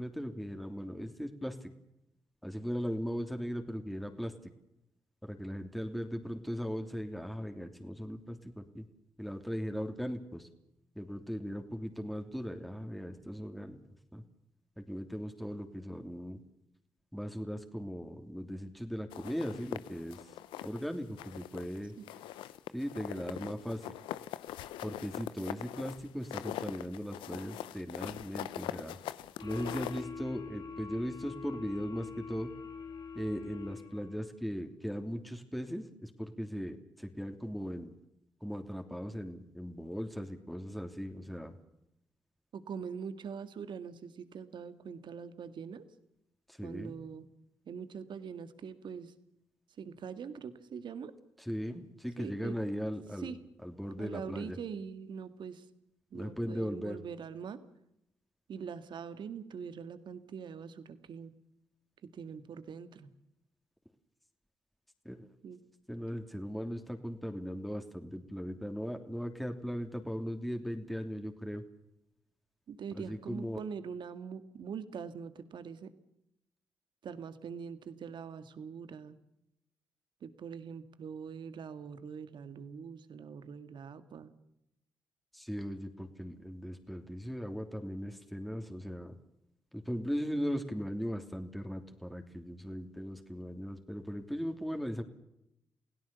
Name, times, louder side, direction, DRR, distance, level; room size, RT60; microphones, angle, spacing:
voice 1, 0.0-1.7 2.4-4.3 5.2-8.9 9.2-10.5 10.9-13.8 14.1-14.2 14.8-16.4 17.1-20.2 20.6-21.9 22.7-23.9 24.8-29.0 29.4-32.5 33.1-37.9 38.4-41.5 46.5-47.0 51.4-53.3 53.6-54.6 56.1-57.0 65.0-65.3 65.9-71.6 72.9-73.6 85.3-89.2 89.7-95.0, equal, ahead, 5 dB, 3.1 m, -38 dB
sound 1, 19.1-20.8 21.2-21.8 22.1-30.0, left 13 dB, 85° left, 0.8 m, -42 dB
sound 2, 29.4-34.2, left 5 dB, 65° left, 2.6 m, -44 dB
voice 2, 42.5-45.9 46.6-47.3 47.7-49.1 49.8-51.1 52.2-52.6 53.2-53.4 54.0-55.7 56.1-57.6 58.5-61.3 62.1-63.1 65.4-65.6 72.7-75.9 77.0-79.2 80.2-84.3, right 6 dB, 70° right, 11 dB, 1.9 m, -43 dB
29.5 x 17.0 x 7.0 m, 0.83 s
hypercardioid pair, 40°, 8 cm